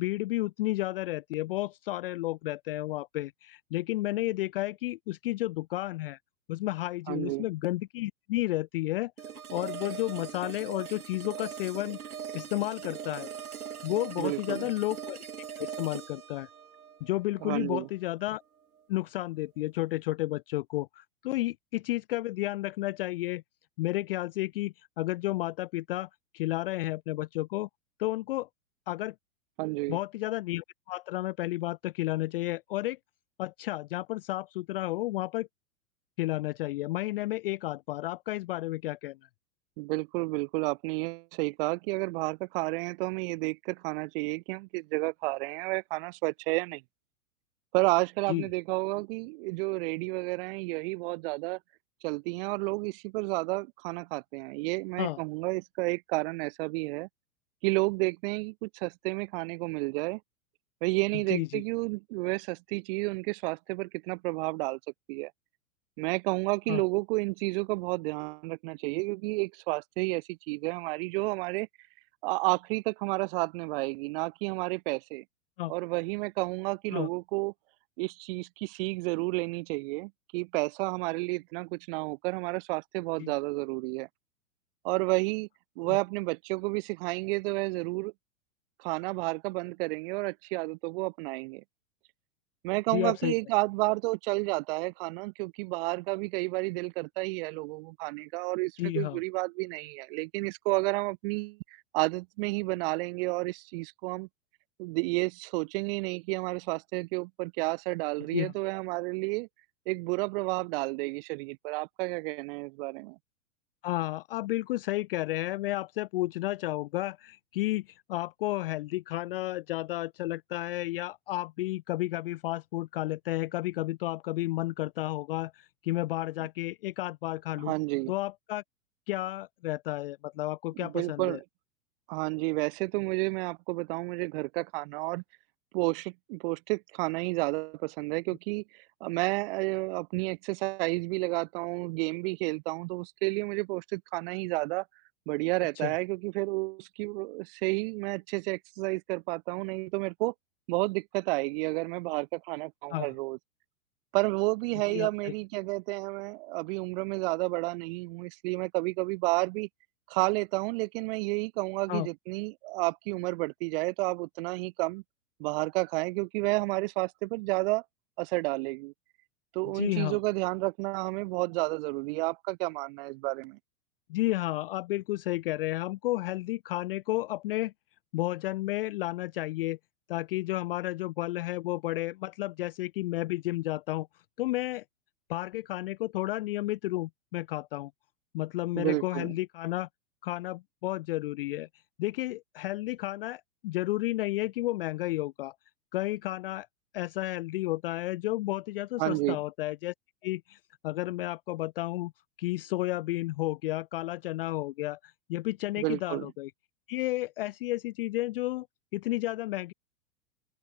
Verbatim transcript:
भीड़ भी उतनी ज़्यादा रहती है, बहुत सारे लोग रहते हैं वहाँ पे। लेकिन मैंने ये देखा है कि उसकी जो दुकान है, उसमें हाँ हाइजीन, जी। उसमें गंदगी इतनी रहती है और वो जो मसाले और जो चीज़ों का सेवन इस्तेमाल करता है, वो बहुत ही ज़्यादा बिल्कुल। लो क्वालिटी का इस्तेमाल करता है, जो बिल्कुल हाँ ही जी। बहुत ही ज़्यादा नुकसान देती है छोटे-छोटे बच्चों को। तो इ इस चीज़ का भी ध्यान रखना चाहिए, मेरे ख़्याल से कि अगर जो माता-पिता खिला रहे हैं अपने बच्चों को, तो उनको अगर हाँ जी। बहुत ही ज़्यादा नियमित मात्रा में पहली बात तो खिलाना चाहिए और एक अच्छा जहाँ पर साफ-सुथरा हो, वहाँ पर खिलाना चाहिए, महीने में एक आध बार। आपका इस बारे में क्या कहना है? बिल्कुल, बिल्कुल, आपने ये सही कहा कि अगर बाहर का खा रहे हैं, तो हमें ये देखकर खाना चाहिए कि हम किस जगह खा रहे हैं, वह खाना स्वच्छ है या नहीं। पर आजकल आपने जी, देखा होगा कि जो रेडी वगैरह हैं, यही बहुत ज़्यादा चलती हैं और लोग इसी पर ज़्यादा खाना खाते हैं। ये मैं हाँ, कहूँगा इसका एक कारण ऐसा भी है कि लोग देखते हैं कि कुछ सस्ते में खाने को मिल जाए, वह ये नहीं जी, देखते जी। कि उन वह सस्ती चीज़ उनके स्वास्थ्य पर कितना प्रभाव डाल सकती है। मैं कहूँगा कि हाँ, लोगों को इन चीज़ों का बहुत ध्यान रखना चाहिए क्योंकि एक स्वास्थ्य ही ऐसी चीज़ है हमारी जो हमारे आ आखिरी तक हमारा साथ निभाएगी, ना कि हमारे पैसे। हाँ, और वही मैं कहूँगा कि हाँ, लोगों को इस चीज़ की सीख ज़रूर लेनी चाहिए कि पैसा हमारे लिए इतना कुछ ना होकर हमारा स्वास्थ्य बहुत जी, ज़्यादा ज़रूरी है। और वही वह हाँ, अपने बच्चों को भी सिखाएँगे तो वह ज़रूर खाना बाहर का बंद करेंगे और अच्छी आदतों को अपनाएँगे। मैं जी, कहूँगा आप सही कि कह एक रहे आध बार तो चल जाता है खाना क्योंकि बाहर का भी कई बारी दिल करता ही है लोगों को खाने का और इसमें जी, कोई हाँ, बुरी बात भी नहीं है। लेकिन इसको अगर हम अपनी आदत में ही बना लेंगे और इस चीज़ को हम द ये सोचेंगे ही नहीं कि हमारे स्वास्थ्य के ऊपर क्या असर डाल रही जी, है, हाँ। तो वह हमारे लिए एक बुरा प्रभाव डाल देगी शरीर पर। आपका क्या कहना है इस बारे में? हाँ, आप बिल्कुल सही कह रहे हैं। मैं आपसे पूछना चाहूँगा कि आपको हेल्दी खाना ज़्यादा अच्छा लगता है या आप भी कभी-कभी फ़ास्ट फ़ूड खा लेते हैं? कभी-कभी तो आपका भी मन करता होगा कि मैं बाहर जाके एक आध बार खा लूँ। हाँ जी, तो आपका क्या रहता है? मतलब आपको क्या पसंद बिल्कुल। है? हाँ जी, वैसे तो मुझे मैं आपको बताऊँ मुझे घर का खाना और पोषित पौष्टिक खाना ही ज़्यादा पसंद है क्योंकि अ, मैं अ, अपनी एक्सरसाइज़ भी लगाता हूँ, गेम भी खेलता हूँ, तो उसके लिए मुझे पौष्टिक खाना ही ज़्यादा बढ़िया रहता अच्छा, है क्योंकि फिर उसकी अ, से ही मैं अच्छे से एक्सरसाइज़ कर पाता हूँ, नहीं तो मेरे को बहुत दिक्कत आएगी अगर मैं बाहर का खाना खाऊँ हाँ। हर रोज़। पर वो भी है जी, ही आप अब सही मेरी क्या कहते हैं मैं अभी उम्र में ज़्यादा बड़ा नहीं हूँ, इसलिए मैं कभी-कभी बाहर भी खा लेता हूँ, लेकिन मैं यही कहूँगा कि हाँ, जितनी आपकी उम्र बढ़ती जाए, तो आप उतना ही कम बाहर का खाएँ क्योंकि वह हमारे स्वास्थ्य पर ज़्यादा असर डालेगी। तो उन जी, हाँ। चीज़ों का ध्यान रखना हमें बहुत ज़्यादा ज़रूरी है। आपका क्या मानना है इस बारे में? जी हाँ, आप बिल्कुल सही कह रहे हैं। हमको हेल्दी खाने को अपने भोजन में लाना चाहिए, ताकि जो हमारा जो बल है वो बढ़े। मतलब जैसे कि मैं भी जिम जाता हूँ, तो मैं बाहर के खाने को थोड़ा नियमित रूप में खाता हूँ। मतलब मेरे को बिल्कुल। हेल्दी खाना खाना बहुत ज़रूरी है। देखिए, हेल्दी खाना ज़रूरी नहीं है कि वो महँगा ही होगा। कई खाना ऐसा हेल्दी होता है जो बहुत ही ज़्यादा हाँ सस्ता जी। होता है। जैसे कि अगर मैं आपको बताऊँ कि सोयाबीन हो गया, काला चना हो गया या फिर चने की दाल बिल्कुल। हो गई। ये ऐसी-ऐसी चीज़ें जो इतनी ज़्यादा महँगी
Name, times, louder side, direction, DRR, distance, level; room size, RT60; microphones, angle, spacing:
voice 1, 0.0-6.2 6.5-9.1 9.5-12.0 12.3-13.3 13.8-15.3 15.6-16.5 17.0-18.4 18.9-23.4 23.8-26.1 26.3-27.7 28.0-28.5 28.9-29.1 29.9-33.0 33.4-35.5 36.2-39.2 48.3-48.5 55.0-55.2 61.3-61.6 66.7-66.8 75.6-75.7 76.9-77.1 83.2-83.3 85.9-86.0 92.9-93.3 98.8-99.2 108.3-108.5 113.8-127.7 128.1-128.6 129.1-131.4 145.8-145.9 152.9-153.1 154.9-155.3 161.9-162.1 169.7-170.2 174.1-177.7 178.1-179.8 180.1-184.1 184.4-184.8 185.3-187.9 188.3-189.9 190.2-191.7 192.0-195.5 195.9-196.7 196.9-199.9 200.2-202.1 202.4-206.5 206.9-208.7 208.9-209.7, left 18 dB, 45° left, 0.4 m, -32 dB
voice 2, 7.1-7.4 14.2-14.7 17.4-17.9 29.6-30.0 39.8-46.8 47.7-51.6 52.0-57.1 57.6-60.2 60.8-64.8 65.1-65.3 66.0-71.7 72.2-75.2 75.7-77.5 78.0-84.1 84.8-85.5 85.8-88.1 88.8-91.6 92.6-101.6 101.9-104.3 104.8-109.5 109.9-113.2 127.6-128.1 130.7-131.4 132.1-135.2 135.7-144.8 145.3-150.3 150.7-153.4 154.1-159.7 160.1-165.0 165.4-167.8 168.2-168.9 169.5-173.6 188.7-189.3 199.0-199.4 205.8-206.3, right 26 dB, 40° right, 0.9 m, -31 dB
sound 1, 9.2-18.2, right 8 dB, 80° right, 1.5 m, -41 dB
open air
hypercardioid pair, 110°, 43 cm